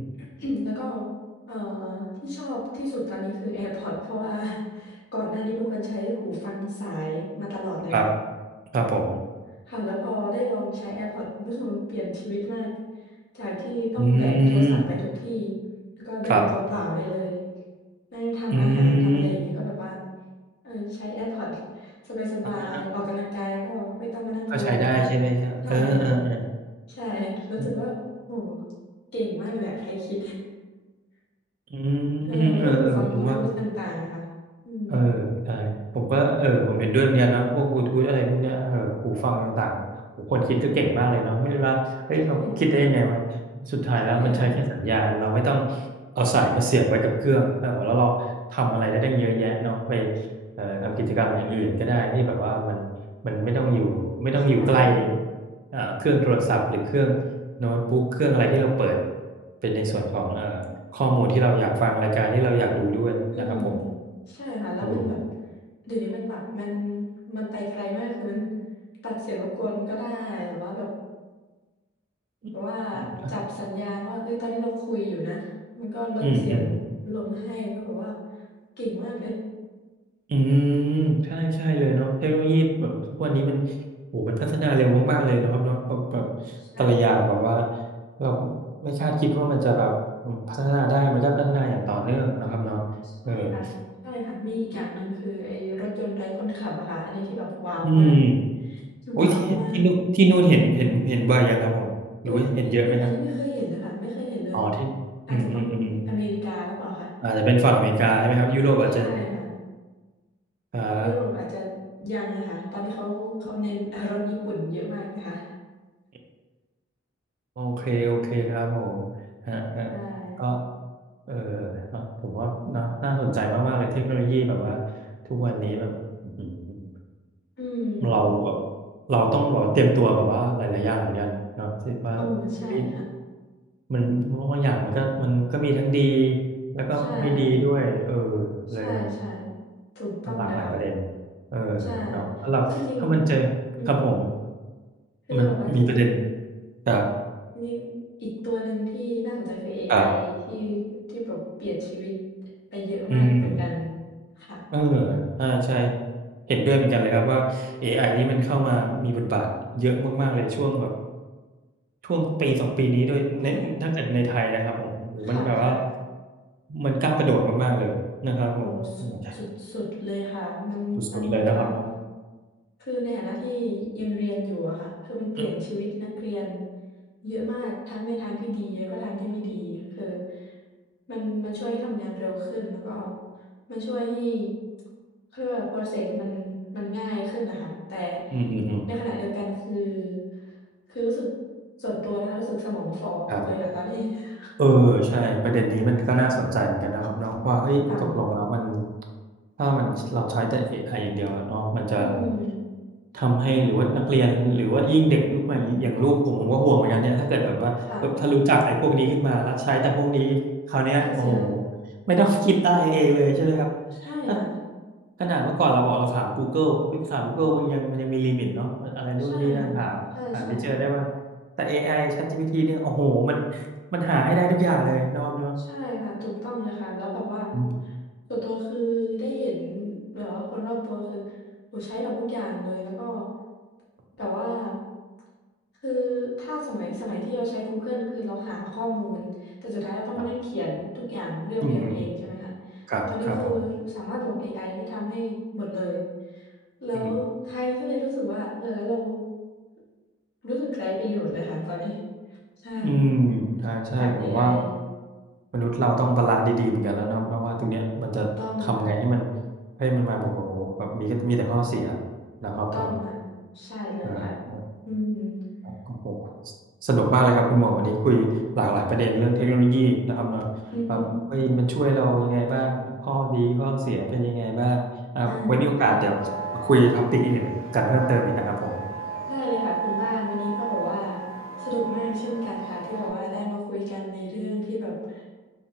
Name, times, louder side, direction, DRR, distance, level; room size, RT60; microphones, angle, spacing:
voice 1, 0.4-1.1 1.5-8.1 9.2-9.3 9.7-12.7 13.3-15.5 16.0-17.4 18.1-20.0 20.6-24.9 25.6-26.1 26.9-27.9 28.3-28.6 29.1-30.4 32.3-34.3 34.6-35.0 42.3-42.7 44.1-44.5 54.5-54.9 63.3-63.9 64.3-65.2 65.8-68.5 69.0-70.9 72.5-75.5 75.7-76.8 77.0-78.2 78.8-79.4 86.7-87.1 93.2-93.7 94.0-98.2 99.1-99.8 102.2-104.6 105.3-107.1 108.9-109.5 111.0-111.7 112.0-115.5 119.9-120.4 127.6-128.2 132.2-133.0 137.0-137.5 138.8-139.5 140.0-140.9 141.8-142.3 142.7-143.3 143.8-143.9 145.3-146.1 147.5-147.9 148.2-150.9 151.1-152.1 152.7-153.9 154.5-154.6 163.4-163.7 165.2-165.8 168.6-171.7 172.8-176.6 177.2-180.2 181.1-183.1 183.7-184.5 185.3-188.4 188.9-190.2 190.9-191.3 191.8-194.5 197.9-198.2 202.0-202.6 207.9-208.1 211.0-211.5 214.0-214.6 219.2-219.8 220.1-220.7 225.6-227.5 227.8-227.9 228.3-231.3 231.7-233.3 234.1-234.8 235.8-242.8 243.1-246.0 246.4-246.5 246.8-249.2 250.4-252.0 252.6-253.0 254.0-254.7 258.4-258.9 262.7-264.4 264.9-265.4 270.7-271.1 275.2-276.1 279.3-281.2 281.6-285.2, equal, 60° left, -6 dB, 0.9 m, -30 dB
voice 2, 8.7-9.2 14.0-14.8 16.3-16.4 18.5-19.4 22.5-22.8 24.5-26.4 27.6-27.7 31.7-33.4 34.9-43.2 43.6-45.9 46.2-50.1 50.6-52.9 53.2-55.1 55.7-57.2 57.6-59.0 59.6-60.6 60.9-63.8 64.8-65.1 72.4-72.5 73.2-73.3 76.2-76.6 80.3-83.7 84.1-87.8 88.2-89.9 90.2-92.8 93.3-93.5 97.8-98.4 99.2-99.5 99.7-101.9 102.2-103.1 104.5-104.9 105.3-106.1 107.2-109.2 110.7-111.1 117.6-119.1 119.4-119.9 120.4-120.6 121.3-124.8 125.2-125.9 126.4-126.9 128.0-128.6 129.1-132.3 132.7-132.9 133.9-136.4 136.7-139.1 140.3-141.0 141.5-142.7 143.0-143.5 143.9-144.3 145.3-146.2 146.9-147.1 149.9-150.1 153.1-153.6 154.7-155.9 156.5-161.0 162.0-165.8 166.7-168.0 168.2-169.3 171.0-171.9 188.3-188.8 193.3-193.4 194.6-198.9 199.6-202.3 203.1-211.6 212.1-213.7 214.0-214.4 215.2-220.0 220.3-221.1 221.6-223.7 223.9-225.6 227.5-227.7 241.6-241.9 242.9-243.5 247.0-247.1 252.8-254.6 255.5-258.3 258.6-259.3 259.8-262.0 262.4-262.9 264.0-264.6 265.9-266.3 266.8-270.5 270.9-271.0 271.3-274.8 275.1-276.2 276.6-278.8, right 2 dB, 45° right, 3 dB, 0.3 m, -23 dB
Siren ambience Manoa valley, 276.1-283.1, right 6 dB, 75° right, 0.6 m, -33 dB
2.5 x 2.4 x 2.7 m, 1.3 s
head